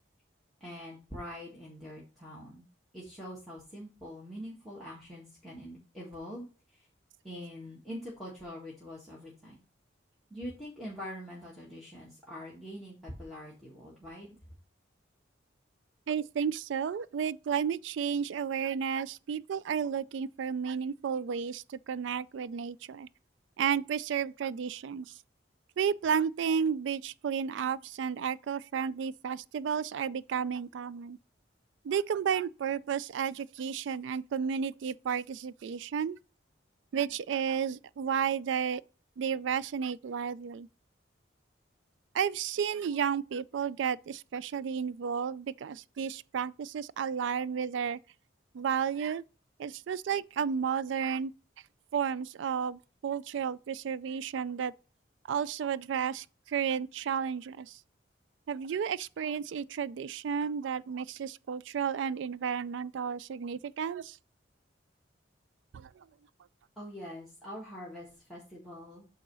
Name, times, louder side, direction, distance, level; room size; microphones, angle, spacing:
voice 1, 0.6-2.7 2.9-6.9 7.2-9.6 10.3-14.4 66.8-69.1, equal, ahead, 1.7 m, -44 dB
voice 2, 16.1-23.1 23.6-25.1 25.8-31.2 31.8-36.2 36.9-38.8 39.2-40.7 42.1-48.0 48.5-49.2 49.6-51.3 51.9-54.7 55.3-57.8 58.5-64.2 65.7-66.0, right 7 dB, 70° right, 0.3 m, -32 dB
8.6 x 2.9 x 6.1 m
head